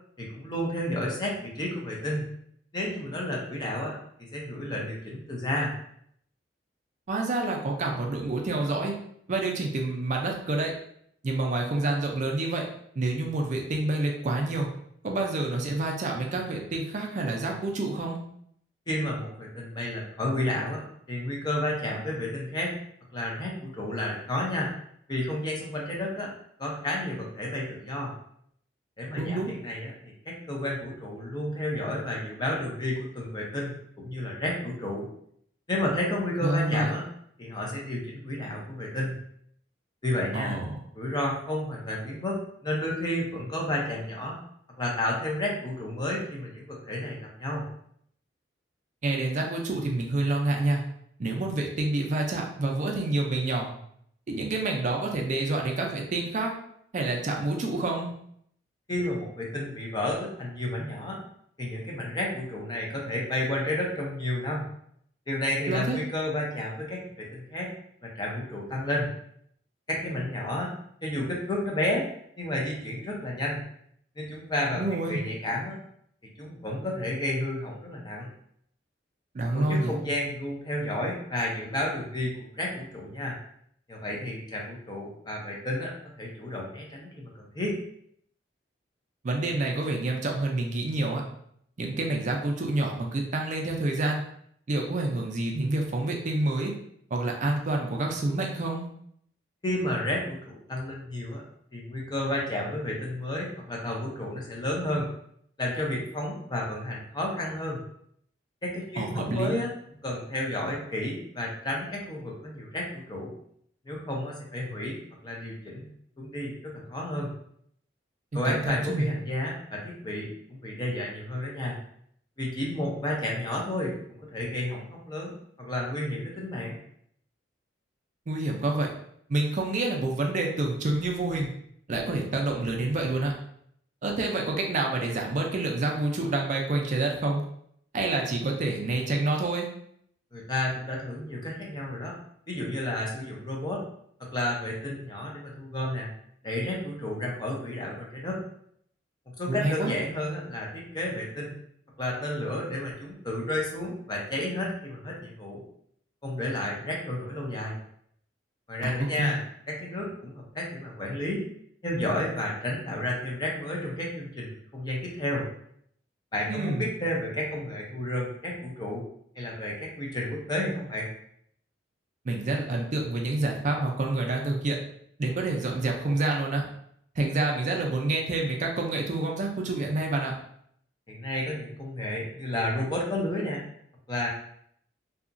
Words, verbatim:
thì cũng luôn theo dõi sát vị trí của vệ tinh. Nếu như mà nó lệch quỹ đạo á, thì sẽ gửi lệnh điều chỉnh từ xa. Hóa ra là có cả một đội ngũ theo dõi và điều chỉnh từ mặt đất cơ đấy. Nhưng mà ngoài không gian rộng lớn như vậy, nếu như một vệ tinh bay lên quá nhiều, có bao giờ nó sẽ va chạm với các vệ tinh khác hay là giáp vũ trụ không? Khi mà một vệ tinh bay lệch khỏi quỹ đạo á, thì nguy cơ va chạm với vệ tinh khác hoặc là rác vũ trụ là có nha. Vì không gian xung quanh trái đất á, có khá nhiều vật thể bay tự do. Để mà Đúng giảm đúng. việc này á, thì các cơ quan vũ trụ luôn theo dõi và dự báo đường đi của từng vệ tinh cũng như là rác vũ trụ. Nếu mà thấy có nguy cơ va Ra chạm vậy. á, thì họ sẽ điều chỉnh quỹ đạo của vệ tinh. Tuy vậy Ồ. nha, rủi ro không hoàn toàn biến mất nên đôi khi vẫn có va chạm nhỏ hoặc là tạo thêm rác vũ trụ mới khi mà những vật thể này gặp nhau. Nghe đến giáp vũ trụ thì mình hơi lo ngại nha. Nếu một vệ tinh bị va chạm và vỡ thành nhiều mảnh nhỏ, thì những cái mảnh đó có thể đe dọa đến các vệ tinh khác hay là trạm vũ trụ không? Khi mà một vệ tinh bị vỡ thành nhiều mảnh nhỏ thì những cái mảnh rác vũ trụ này có thể bay quanh trái đất trong nhiều năm. Điều này thì Là làm thế. nguy cơ va chạm với các vệ tinh khác và trạm vũ trụ tăng lên. Các cái mảnh nhỏ cho dù kích thước nó bé nhưng mà di chuyển rất là nhanh. Nếu chúng va vào Đúng thiết rồi. bị nhạy cảm á, thì chúng vẫn có thể gây hư hỏng rất là nặng. Đáng Tổ lo chức nhỉ. không gian luôn theo dõi và dự báo đường đi của rác vũ trụ nha. Nhờ vậy thì trạm vũ trụ và vệ tinh á, có thể chủ động né tránh khi mà cần thiết. Vấn đề này có vẻ nghiêm trọng hơn mình nghĩ nhiều á. Những cái mảnh rác vũ trụ nhỏ mà cứ tăng lên theo thời gian, liệu có ảnh hưởng gì đến việc phóng vệ tinh mới hoặc là an toàn của các sứ mệnh không? Khi mà rác vũ trụ tăng lên nhiều á, thì nguy cơ va chạm với vệ tinh mới hoặc là tàu vũ trụ nó sẽ lớn hơn, làm cho việc phóng và vận hành khó khăn hơn. Các cái Ồ, chuyến hợp phóng mới lý. á, cũng cần theo dõi kỹ và tránh các khu vực có nhiều rác vũ trụ. Nếu không á, sẽ phải hủy hoặc là điều chỉnh hướng đi rất là khó hơn. Độ Mình cẩn an thận toàn của chứ phi nhỉ. hành gia và thiết bị cũng bị đe dọa nhiều hơn đó nha. Vì chỉ một va chạm nhỏ thôi cũng có thể gây hỏng hóc lớn hoặc là nguy hiểm đến tính mạng. Nguy hiểm quá vậy. Mình không nghĩ là một vấn đề tưởng chừng như vô hình lại có thể tác động lớn đến vậy luôn á. Ơ thế vậy có cách nào mà để giảm bớt cái lượng rác vũ trụ đang bay quanh trái đất không? Hay là chỉ có thể né tránh nó thôi? Người ta cũng đã thử nhiều cách khác nhau rồi đó. Ví dụ như là sử dụng robot hoặc là vệ tinh nhỏ để mà thu gom nè, đẩy rác vũ trụ ra khỏi quỹ đạo trong trái đất. Một số Ồ, cách hay đơn quá. giản hơn á, là thiết kế vệ tinh hoặc là tên lửa để mà chúng tự rơi xuống và cháy hết khi mà hết nhiệm vụ, không để lại rác trôi nổi lâu dài. Ngoài ra À, nữa ok. nha, các cái nước cũng hợp tác để mà quản lý, theo dõi và tránh tạo ra thêm rác mới trong các chương trình không gian tiếp theo. Bạn có muốn biết Ừm, thêm về các công nghệ thu rơm rác vũ trụ hay là về các quy trình quốc tế hay không bạn? mình rất ấn tượng với những giải pháp mà con người đang thực hiện để có thể dọn dẹp không gian luôn á. Thành ra mình rất là muốn nghe thêm về các công nghệ thu gom rác vũ trụ hiện nay bạn ạ. Hiện nay có những công nghệ như là robot có lưới nè, hoặc là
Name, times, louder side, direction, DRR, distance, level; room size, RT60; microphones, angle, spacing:
voice 1, 0.2-2.3 2.7-4.0 4.3-5.7 18.9-22.8 23.1-24.7 25.1-26.3 26.6-28.1 29.0-35.1 35.7-37.0 37.4-39.2 40.0-40.6 40.9-44.4 44.8-47.6 58.9-61.2 61.6-64.7 65.3-67.7 68.0-69.1 69.9-70.7 71.0-72.0 72.4-73.6 74.2-75.8 76.4-78.3 79.5-83.4 83.9-87.8 99.6-101.4 101.7-105.1 105.6-107.8 108.6-109.7 110.0-113.3 113.9-115.9 116.2-117.3 118.3-121.8 122.4-125.3 125.6-126.8 140.3-142.2 142.5-143.8 144.2-146.1 146.4-148.4 149.3-151.5 152.0-155.6 156.2-157.8 158.7-159.4 159.7-161.4 161.8-165.4 166.3-169.1 169.4-171.1 181.1-183.6 184.1-184.3, left 1 dB, 25° left, -2 dB, 0.6 m, -31 dB
voice 2, 7.1-8.9 9.3-10.7 11.2-12.7 13.0-14.7 15.0-18.2 29.2-29.5 36.4-36.9 40.3-40.8 49.0-50.8 51.2-53.7 54.3-56.5 56.9-58.1 65.7-66.0 74.7-75.2 79.3-80.0 89.2-91.2 91.8-94.2 94.7-96.7 97.1-98.9 109.0-109.6 118.4-119.1 128.3-128.9 129.3-131.5 131.9-133.3 134.0-137.4 137.9-139.7 149.5-149.9 158.8-159.3 166.5-166.9 172.2-174.8 175.2-176.6 177.2-180.3, right 2 dB, 45° right, 1 dB, 0.4 m, -28 dB
2.8 x 2.3 x 2.5 m, 0.68 s
head